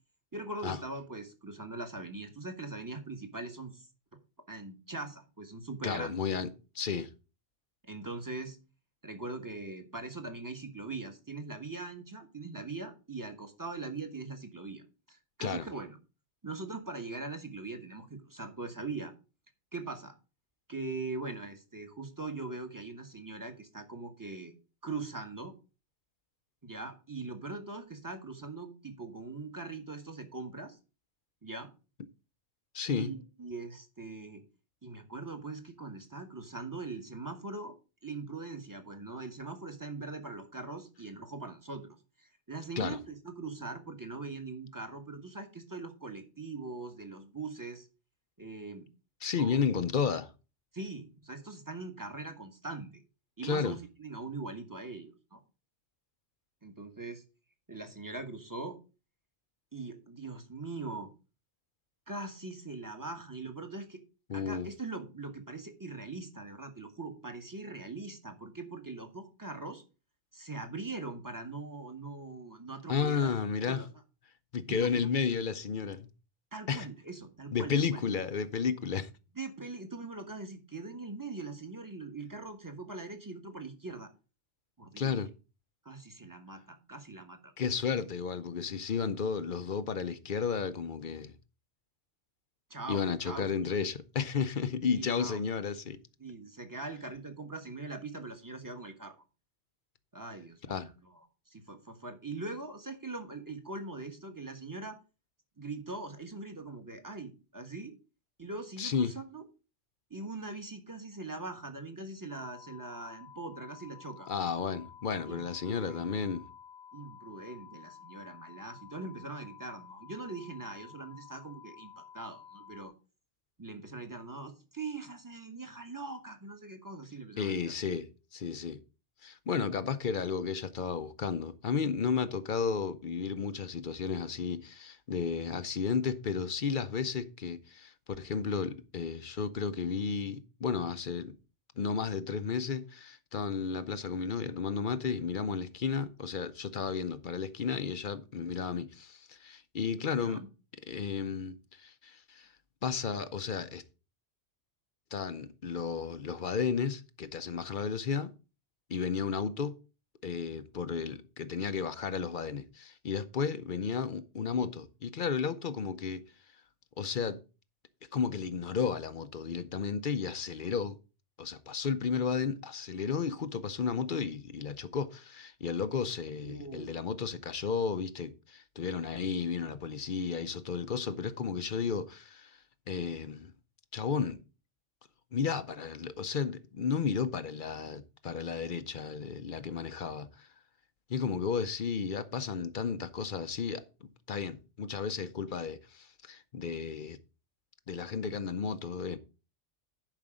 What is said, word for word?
Yo recuerdo que Ah, estaba pues cruzando las avenidas. Tú sabes que las avenidas principales son s- anchazas, pues son súper claro, muy... grandes. an- Sí, Entonces, recuerdo que para eso también hay ciclovías. Tienes la vía ancha, tienes la vía y al costado de la vía tienes la ciclovía. Caso es claro. que, bueno, nosotros para llegar a la ciclovía tenemos que cruzar toda esa vía. ¿Qué pasa? Que, bueno, este, justo yo veo que hay una señora que está como que cruzando, ¿ya? Y lo peor de todo es que estaba cruzando tipo con un carrito de estos de compras, ¿ya? Sí, Y, y, este, y me acuerdo pues que cuando estaba cruzando el semáforo, la imprudencia, pues, ¿no? El semáforo está en verde para los carros y en rojo para nosotros. La señora claro. empezó a cruzar porque no veía ningún carro, pero tú sabes que esto de los colectivos, de los buses, eh, Sí, o, vienen con toda. sí, o sea, estos están en carrera constante. Y más aún Claro. si tienen a uno igualito a ellos, ¿no? Entonces, la señora cruzó y, Dios mío, casi se la bajan. Y lo peor de todo es que acá, Uh, esto es lo, lo que parece irrealista, de verdad, te lo juro, parecía irrealista. ¿Por qué? Porque los dos carros se abrieron para no, no, no atropellar a la Ah, señora. O mirá. sea, Me quedó en el literalmente, medio la señora. tal cual, eso, tal De cual, tal cual. película, de película. De peli, tú mismo lo acabas de decir, quedó en el medio la señora y el, el carro se fue para la derecha y el otro para la izquierda. Por Dios, Claro. casi se la matan, casi la matan. Qué suerte igual, porque si se iban todos los dos para la izquierda, como que iban Chao, a chao, chocar entre señora. ellos. Y Sí, chau chao. señora, sí. Y se quedaba el carrito de compras en medio de la pista, pero la señora se iba con el carro. Ay, Dios Ah, mío, no. Sí, fue, fue fuerte. Y luego, ¿sabes qué es lo- el, el colmo de esto? Que la señora gritó, o sea, hizo un grito como que, ay, así, y luego siguió sí. cruzando y una bici casi se la baja, también casi se la, se la empotra, casi la choca. Ah, bueno. Bueno, pero la señora Imprudente, también. imprudente la señora, malazo. Y todos le empezaron a gritar, ¿no? Yo no le dije nada, yo solamente estaba como que impactado, ¿no? Pero le empezaron a gritar, ¿no? Fíjese, vieja loca, que no sé qué cosa, sí, le empezaron a Y gritar. sí, sí, sí. Bueno, capaz que era algo que ella estaba buscando. A mí no me ha tocado vivir muchas situaciones así de accidentes, pero sí las veces que, por ejemplo, eh, yo creo que vi, bueno, hace no más de tres meses, estaba en la plaza con mi novia tomando mate y miramos en la esquina, o sea, yo estaba viendo para la esquina y ella me miraba a mí. Y claro, ¿Ya? em, pasa, o sea, están lo- los badenes que te hacen bajar la velocidad y venía un auto eh, por el que tenía que bajar a los badenes. Y después venía u- una moto. Y claro, el auto como que, o sea, es como que le ignoró a la moto directamente y aceleró. O sea, pasó el primer badén, aceleró y justo pasó una moto y, y la chocó. Y el loco se, el de la moto se cayó, viste, estuvieron ahí, vino la policía, hizo todo el coso, pero es como que yo digo, em, chabón. Mirá, para, el- o sea, no miró para la, para la derecha, eh, la que manejaba. Y es como que vos decís, ya pasan tantas cosas así. ah, Está bien, muchas veces es culpa de, de, de la gente que anda en moto, eh,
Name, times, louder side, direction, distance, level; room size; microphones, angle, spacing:
voice 1, 0.3-3.8 4.5-6.1 7.8-8.6 9.0-14.8 15.1-16.0 16.4-19.1 19.7-20.1 20.7-24.5 24.8-25.5 26.6-30.8 31.4-31.7 32.9-34.4 34.8-37.7 38.0-41.9 42.5-47.9 48.4-48.9 49.4-49.6 50.7-52.9 53.4-55.4 56.6-57.2 57.7-58.8 59.7-61.1 62.1-64.0 64.3-69.8 70.3-73.3 73.7-73.9 74.6-75.1 76.5-78.0 79.3-84.1 84.8-85.2 85.8-87.5 92.7-93.8 95.0-95.4 96.2-99.1 100.1-101.1 101.5-105.0 105.6-107.9 108.4-109.4 110.1-114.3 115.3-116.0 116.9-122.9 123.6-127.6 150.2-150.5 176.4-176.9, right 3 dB, 15° right, 1.3 m, -41 dB
voice 2, 5.8-7.1 15.4-15.7 32.7-33.1 42.8-43.0 49.2-50.3 53.4-53.8 64.3-64.7 72.9-73.9 74.5-76.1 76.7-76.9 77.5-79.1 85.0-85.3 87.6-91.3 92.9-96.0 100.7-100.9 108.8-109.1 114.3-116.5 127.4-128.8 129.2-141.3 141.8-150.4 150.9-152.5 152.8-153.8 155.1-158.3 158.9-159.8 160.2-166.2 167.0-167.4 168.1-171.0 171.4-182.6 182.9-183.5 183.9-184.4 185.3-190.5 191.1-193.8 194.3-197.2 197.9-199.2, left 6 dB, 50° left, 0.8 m, -33 dB
sound 1, 112.3-122.9, left 8 dB, 75° left, 1.0 m, -52 dB
11.0 x 5.0 x 5.0 m
omnidirectional pair, 1.2 m